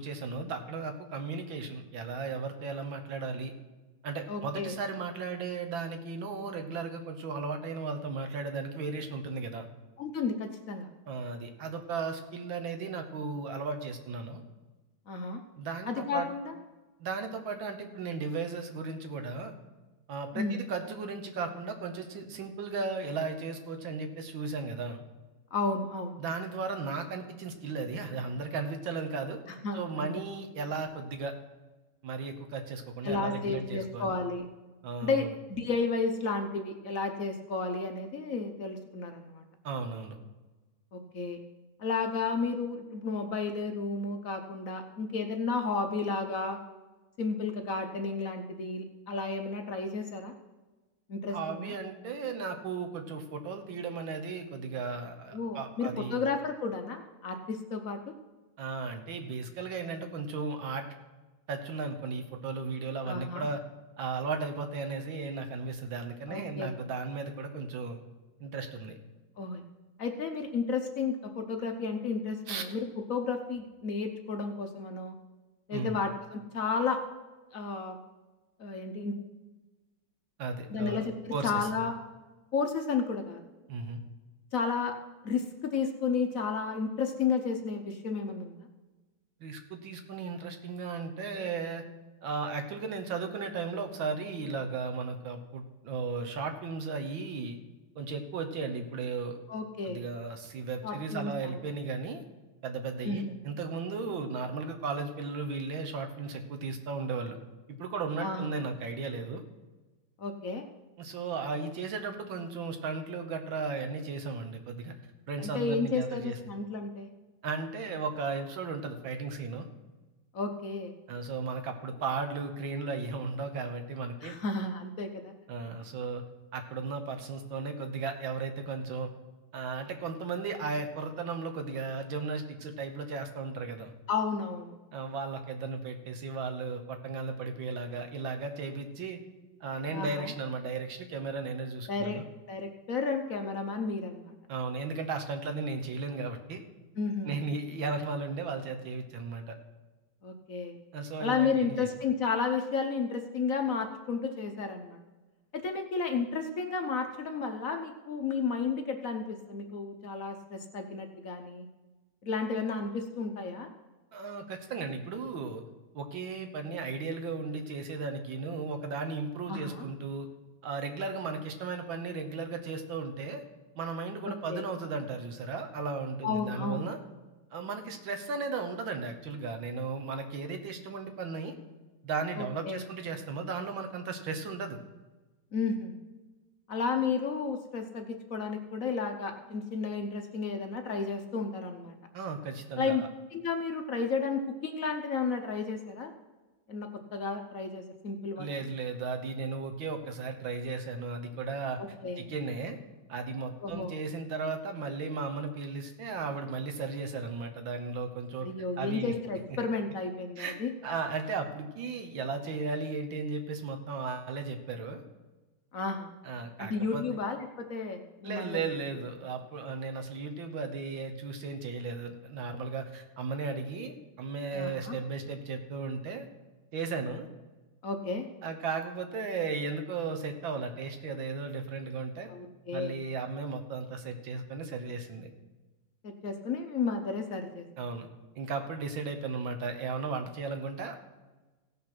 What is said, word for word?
చేశాను. అక్కడ నాకు కమ్యూనికేషన్ ఎలా ఎవరితో ఎలా మాట్లాడాలి? అంటే ఓకే. మొదటిసారి మాట్లాడేదానికిను, రెగ్యులర్‌గా కొంచెం అలవాటైన వాళ్ళతో మాట్లాడేదానికి వేరియేషన్ ఉంటుంది గదా! ఉంటుంది ఖచ్చితంగా. ఆ! అది. అదొక స్కిల్ అనేది నాకు అలవాటు చేసుకున్నాను. ఆహా! అది దానితో పాటు కాకుండా దానితో పాటు అంటే ఇప్పుడు నేను డివైజెస్ గురించి గూడా ఆహ్, హ్మ్. ప్రతీది ఖర్చు గురించి కాకుండా కొంచెం సి సింపుల్‌గా ఇలా చేసుకోవచ్చు అని జెప్పేసి చూసాం గదా! అవును. అవును. దాని ద్వారా నాకనిపించిన స్కిల్ అది. అది అందరికి అనిపించాలని కాదు. సో, మనీ అంతే. ఎలా కొద్దిగా మరీ ఎక్కువ ఖర్చు చేసుకోకుండా ఎలా ఎలా సేవ్ రెగ్యులేట్ చేసుకోవాలి. చేసుకోవాలి? ఆ! అంటే డీఐవైస్ లాంటివి ఎలా చేసుకోవాలి అనేది తెలుసుకున్నారన్నమాట. అవునవును. ఓకే. అలాగా మీరు ఇప్పుడు మొబైల్, రూము కాకుండా ఇంకేదన్నా హాబీలాగా సింపుల్‌గా గార్డెనింగ్ లాంటిది అలా ఏమన్నా ట్రై చేసారా? ఇంట్రెస్ట్ హాబీ ఉందా? అంటే నాకు కొంచెం ఫోటోలు తీయడం అనేది కొద్దిగా ఓహ్! ఆహ్, మీరు అది ఫోటోగ్రాఫర్ కూడానా? ఆర్టిస్ట్‌తో పాటు? ఆ! అంటే బేసికల్‌గా ఏంటంటే కొంచెం ఆర్ట్ టచ్ ఉందనుకోండి. ఈ ఫోటోలు, వీడియోలు అవన్నీ ఆహా! కూడా ఆహ్, అలవాటయిపోతాయనేసి నాకనిపిస్తది. అందుకనే ఓకే. నాకు దాని మీద కూడా కొంచెం ఇంట్రెస్ట్ ఉంది. ఓహ్! అయితే మీరు ఇంట్రెస్టింగ్ ఫోటోగ్రఫీ అంటే ఇంట్రెస్ట్ అన్నారు. మీరు ఫోటోగ్రఫీ నేర్చుకోవడం కోసమనో, లేతే హ్మ్. వాటి కోసం చాలా ఆహ్, ఆహ్, ఏంటి అదే. దాన్నెలా ఆహ్, చెప్తారు? కోర్సెస్. చాలా కోర్సెస్ అని కూడా కాదు. హుహు. చాలా రిస్క్ తీసుకొని, చాలా ఇంట్రెస్టింగ్‌గా చేసిన విషయం ఏమన్నా ఉందా? రిస్క్ తీసుకొని ఇంట్రెస్టింగ్‌గా అంటే ఆహ్, యాక్చువల్‌గా నేను చదువుకునే టైంలో ఒకసారి ఇలాగా మనకు అప్పుడు ఆహ్, షార్ట్ ఫిల్మ్స్ అయ్యి కొంచెం ఎక్కువొచ్చాయండి. ఇప్పుడు ఓకే. కొద్దిగా సి వెబ్ షార్ట్ సీరీస్ అలా ఫిల్మ్స్ లాగా. ఎళ్ళిపోయినాయి గానీ పెద్ద పెద్దయి. హుహు. ఇంతకుముందు నార్మల్‌గా కాలేజ్ పిల్లలు వీళ్ళే షార్ట్ ఫిల్మ్స్ ఎక్కువ తీస్తా ఉండేవాళ్ళు. ఇప్పుడు కూడా ఆ! ఉన్నట్టుంది నాకు ఐడియా లేదు. ఓకే. సో, అయి చేసేటప్పుడు కొంచెం స్టంట్లు గట్రా అయన్నీ చేసామండి కొద్దిగా. ఫ్రెండ్స్ అంటే ఏం అందరిని గ్యాదర్ చేశారు చేసి. స్టంట్లంటే? అంటే ఒక ఎపిసోడ్ ఉంటది ఫైటింగ్ సీను. ఓకే. ఆ! సో, మనకప్పుడు తాడ్లు, క్రేన్‌లు అయ్యేం ఉండవు కాబట్టి మనకి. అంతే కదా! ఆ! సో, అక్కడున్న పర్సన్స్‌తోనే కొద్దిగా ఎవరైతే కొంచెం ఆహ్, అంటే కొంతమంది ఆయా కుర్రతనంలో కొద్దిగా జిమ్నాస్టిక్స్ టైప్‌లో చేస్తా ఉంటారు గదా! అవునవును. ఆ! వాళ్ళొక ఇద్దరిని పెట్టేసి వాళ్ళు కొట్టంగాల్నే పడిపోయేలాగా, ఇలాగా చేపిచ్చి ఆహ్, నేను ఆహా! డైరెక్షన్ అనమాట. డైరెక్షన్, కెమెరా నేనే చూసుకున్నాను. Direct director and cameraman మీరన్నమాట. అవును. ఎందుకంటే ఆ స్టంట్‌లన్నీ నేను చేయలేను గాబట్టి, హుహు. నేను ఎనకమాలుండి వాళ్ళ చేత చేపిచ్చాననమాట. ఓకే. ఆ! సో, అలా మీరు ఇలాంటియన్నీ చేశాను. ఇంట్రెస్టింగ్ చాలా విషయాల్ని ఇంట్రెస్టింగ్‌గా మార్చుకుంటూ చేశారనమాట. అయితే మీకిలా ఇంట్రెస్టింగ్‌గా మార్చడం వల్ల మీకు మీ మైండ్‌కి ఎట్లా అనిపిస్తది? మీకు చాలా స్ట్రెస్ తగ్గినట్టు గాని, ఇట్లాంటివేమన్నా అనిపిస్తూ ఉంటాయా? ఆ! ఖచ్చితంగా అండి. ఇప్పుడు ఒకే పని ఐడియల్‌గా ఉండి చేసేదానికిను, ఒకదాన్ని ఇంప్రూవ్ ఆహా! చేసుకుంటూ ఆహ్, రెగ్యులర్‌గా మనకిష్టమైన పనిని రెగ్యులర్‌గా చేస్తూ ఉంటే, మన మైండ్ కూడా ఓకే. పదునవుతదంటారు చూసారా? అలా ఉంటుంది. అవును. అవును. దానివలన ఆహ్, మనకి స్ట్రెస్ అనేది ఉండదండి యాక్చువల్‌గా. నేను మనకేదైతే ఇష్టముండి పని, దాన్ని డెవలప్ ఓకే. చేసుకుంటూ చేస్తామో, దానిలో మనకంత స్ట్రెస్ ఉండదు. హుహు. అలా మీరు స్ట్రెస్ తగ్గించుకోవడానికి కూడా ఇలాగా చిన్న చిన్నగా ఇంట్రెస్టింగ్‌గా ఏదన్నా ట్రై చేస్తూ ఉంటారనమాట. ఆ! అలా ఖచ్చితంగా. ఇంట్రెస్టింగ్‌గా మీరు ట్రై చేయడానికి కుకింగ్ లాంటిదేమన్నా ట్రై చేసారా? ఏమన్నా కొత్తగా ట్రై చేసారా సింపుల్ వంట? లేదు. లేదు. అది నేను ఒకే ఒక్కసారి ట్రై చేశాను. అది కూడా ఓకే. చికెనే. అది మొత్తం ఓహో! చేసిన తర్వాత మళ్ళీ మా అమ్మని పిలిస్తే ఆవిడ మళ్ళీ సరి చేశారనమాట. దానిలో కొంచెం అయ్యో! ఏం అవి ఇవి చేసారు ఎక్స్‌పెరిమెంట్ అయిపోయిందా అది? ఆ! అంటే అప్పటికి ఎలా చేయాలి, ఏంటి అని చెప్పేసి మొత్తం ఆళ్ళే చెప్పారు. ఆహా! ఆ! అంటే కాకపోతే యూట్యూబా? లేకపోతే లేదు. మిమ్మల్నే లేదు. లేదు. అప్పుడు నేనసలు యూట్యూబ్ అది చూసి ఏం చేయలేదు. నార్మల్‌గా అమ్మనే అడిగి, అమ్మే ఆహా! స్టెప్ బై స్టెప్ చెప్తూ ఉంటే చేశాను. ఓకే. ఆ! కాకపోతే ఎందుకో సెట్ అవ్వల. టేస్ట్ అదేదో డిఫరెంట్‌గా ఉంటే, ఓకే. మళ్ళీ అమ్మే మొత్తం అంతా సెట్ చేసుకొని సరి జేసింది. సెట్ చేసుకొని మీ మదరే సర్వ్ చేసారు. అవును. ఇంక అప్పుడు డిసైడ్ అయిపోయాననమాట. ఏమన్నా వంట చేయాలనుకుంటే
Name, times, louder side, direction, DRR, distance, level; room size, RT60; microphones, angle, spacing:
voice 1, 0.0-3.5 4.0-9.7 11.1-14.4 15.6-16.3 17.0-19.6 20.1-25.0 26.2-29.4 29.7-31.4 32.0-34.1 34.8-35.3 39.6-40.2 51.3-56.2 58.6-60.9 61.5-63.6 64.0-68.0 68.4-69.0 72.5-72.6 75.7-76.0 80.4-81.9 83.7-84.0 89.4-91.8 92.2-97.6 98.0-99.4 99.9-102.2 102.6-107.4 107.7-109.4 111.0-114.9 115.3-116.4 117.4-119.7 121.1-124.4 125.5-126.2 126.5-129.1 129.5-133.9 134.9-139.2 139.6-142.3 144.5-146.6 147.2-149.6 150.9-151.9 164.1-165.6 165.9-170.3 170.6-173.4 173.8-177.0 177.5-181.5 182.0-184.8 192.1-193.1 198.4-201.8 202.2-202.8 203.1-208.5 208.8-209.1 210.4-210.6 210.8-215.0 216.2-217.0 218.2-226.3 226.7-227.3 228.4-232.3 232.7-235.3 237.8-238.1 238.4-241.0, right 4 dB, 90° right, 7 dB, 1.9 m, -35 dB
voice 2, 4.3-4.7 10.0-10.9 15.1-15.4 15.9-16.5 20.3-20.6 25.5-26.2 29.6-30.1 33.0-34.5 35.0-39.4 40.9-41.4 41.8-46.6 47.2-50.3 51.1-51.7 55.3-58.2 63.1-63.5 66.3-66.7 69.4-69.6 70.0-75.1 75.7-77.0 77.5-78.0 78.6-79.1 80.7-81.9 82.5-83.4 84.5-84.9 85.2-88.7 99.5-100.0 100.8-101.6 103.0-103.4 108.2-108.5 110.2-110.6 115.4-117.1 120.3-120.9 124.2-125.3 134.1-134.8 139.9-140.3 141.9-142.2 142.5-144.3 147.0-147.4 150.2-150.8 151.2-155.0 155.5-161.7 162.2-163.7 169.5-169.9 174.2-174.7 176.2-176.9 182.4-182.8 185.5-186.0 186.7-191.9 192.8-193.0 193.3-196.1 196.7-198.5 201.8-202.3 203.6-203.9 208.4-210.7 215.7-216.1 216.6-218.6 224.5-225.0 227.8-228.3 232.3-233.0 236.0-237.6, left 4 dB, 55° left, 5 dB, 1.0 m, -32 dB
16.0 x 5.6 x 5.9 m, 1.2 s
omnidirectional pair, 2.1 m